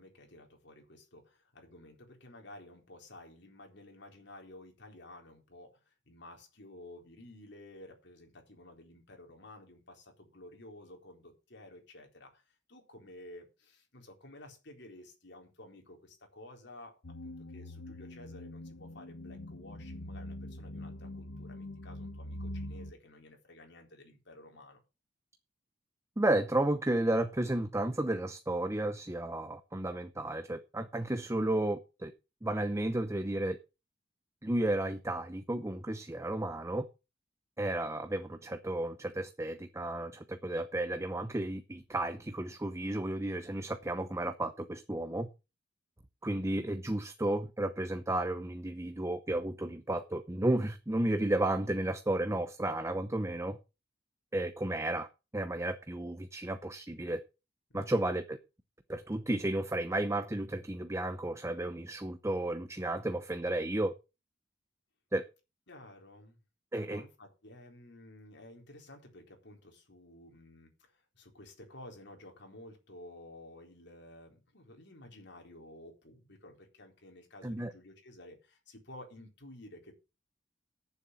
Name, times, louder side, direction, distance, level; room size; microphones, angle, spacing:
voice 1, 0.0-24.8 57.7-58.0 65.7-66.4 66.7-79.9, left 1 dB, 65° left, 4.1 m, -53 dB
sound 1, 17.0-22.9, left 1 dB, 80° left, 1.1 m, -43 dB
voice 2, 26.2-32.1 32.4-33.6 34.4-36.8 37.6-45.3 46.2-53.6 54.3-55.1 55.3-57.2 57.7-58.4 58.9-63.9 65.1-65.2 66.7-67.0 77.4-77.7, right 1 dB, 15° right, 0.7 m, -33 dB
11.0 x 7.3 x 6.2 m
head